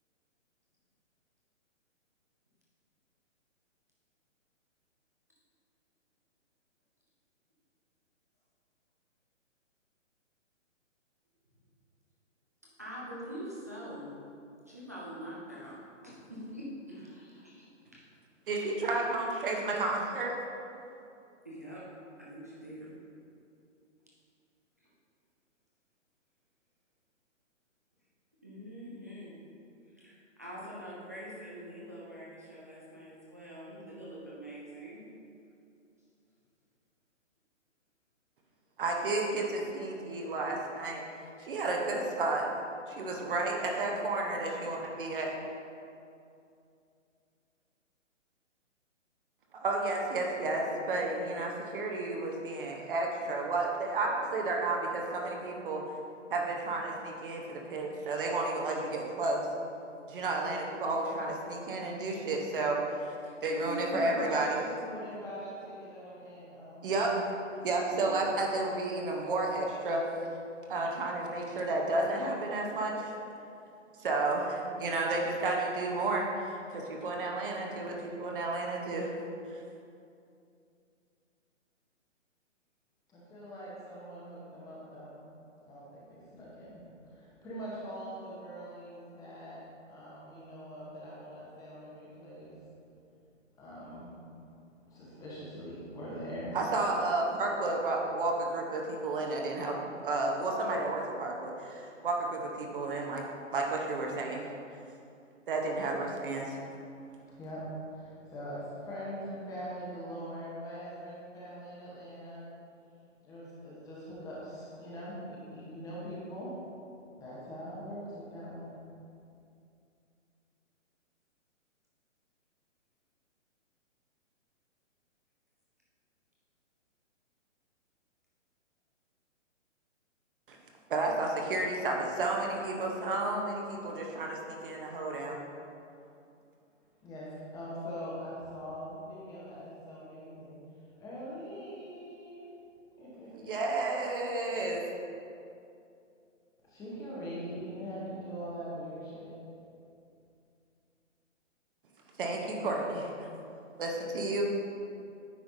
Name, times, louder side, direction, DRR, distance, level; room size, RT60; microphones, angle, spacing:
voice 1, 12.8-14.1 14.7-15.7 16.0-17.6 21.4-21.8 22.2-22.9 24.8-24.9 28.4-29.3 29.9-35.0 58.0-58.1 60.7-61.0 63.2-64.0 67.8-68.2, equal, 15° right, -7 dB, 0.4 m, -44 dB
voice 2, 18.5-20.3 38.8-41.0 41.4-42.4 42.9-45.3 49.6-55.8 56.3-59.5 60.1-62.8 63.4-64.5 66.8-67.1 67.6-70.1 70.7-73.1 74.0-79.1 96.5-103.2 103.5-104.5 105.5-106.6 130.5-130.6 130.9-135.4 143.3-144.8 152.2-153.3 153.8-154.4, right 2 dB, 45° right, 0 dB, 0.9 m, -32 dB
voice 3, 63.9-67.2 83.1-85.2 85.6-92.6 93.6-94.2 94.9-96.6 107.3-112.5 113.2-116.7 117.1-118.8 137.0-140.6 141.0-142.5 143.0-143.5 146.6-149.3, equal, 10° left, -6 dB, 0.8 m, -42 dB
9.3 x 5.6 x 2.6 m, 2.5 s
figure-of-eight pair, 135°, 38 cm